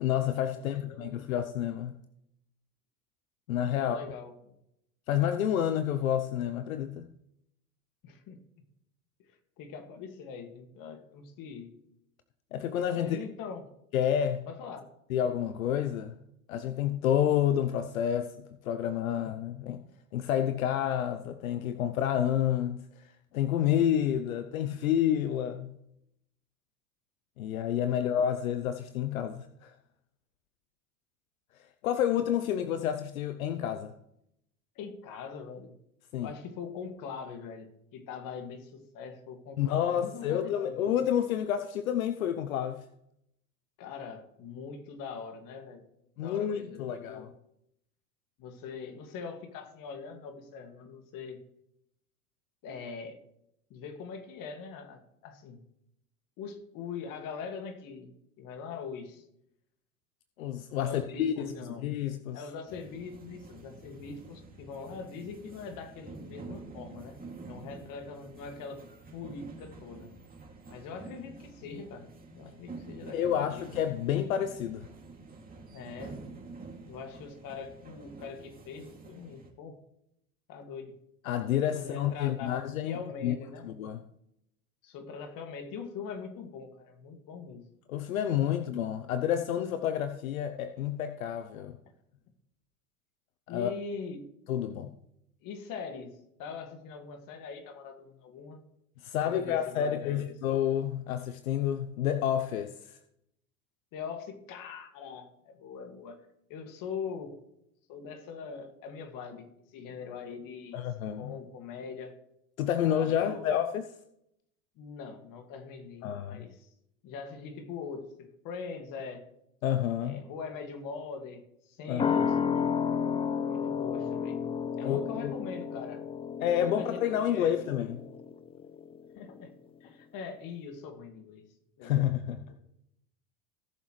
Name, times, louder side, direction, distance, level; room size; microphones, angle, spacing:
voice 1, 0.0-1.9 3.5-4.0 5.1-7.1 12.5-13.2 13.9-14.5 15.1-16.1 16.5-19.8 20.1-25.8 27.4-29.7 31.8-33.9 36.1-36.3 39.6-42.8 46.2-47.3 60.4-61.6 61.8-62.4 73.1-74.9 81.2-83.4 83.6-84.0 87.9-91.8 93.5-93.7 94.5-95.0 99.0-103.0 110.7-111.4 112.6-113.9 116.0-116.5 119.6-120.2 121.9-122.0 124.8-125.3 126.4-128.0 131.8-132.5, left 10 dB, 85° left, 0.8 m, -29 dB
voice 2, 0.5-1.3 3.7-4.5 8.0-8.4 9.2-11.8 12.9-13.7 14.5-14.9 27.9-28.1 34.8-35.8 36.2-40.8 43.8-45.8 46.2-47.3 48.4-51.4 52.6-53.2 53.7-55.6 56.4-58.1 58.4-59.2 60.8-61.9 62.3-68.9 69.1-70.1 70.7-73.7 75.7-76.3 76.9-79.8 80.5-80.9 81.7-82.6 82.8-83.7 84.8-87.7 93.5-94.3 95.4-98.6 99.2-100.3 103.9-106.2 106.5-107.4 107.9-110.8 111.1-112.2 112.8-113.5 114.8-116.7 117.0-119.3 120.0-122.3 123.4-124.5 124.8-126.0 126.6-127.5 129.1-129.5 129.8-131.4 131.8-132.1, left 5 dB, 50° left, 2.2 m, -42 dB
sound 1, 62.7-79.5, right 3 dB, 20° right, 2.6 m, -48 dB
sound 2, 122.0-129.1 129.4-129.5, left 7 dB, 15° left, 0.5 m, -32 dB
18.0 x 7.1 x 3.2 m
hypercardioid pair, 85°, 40 cm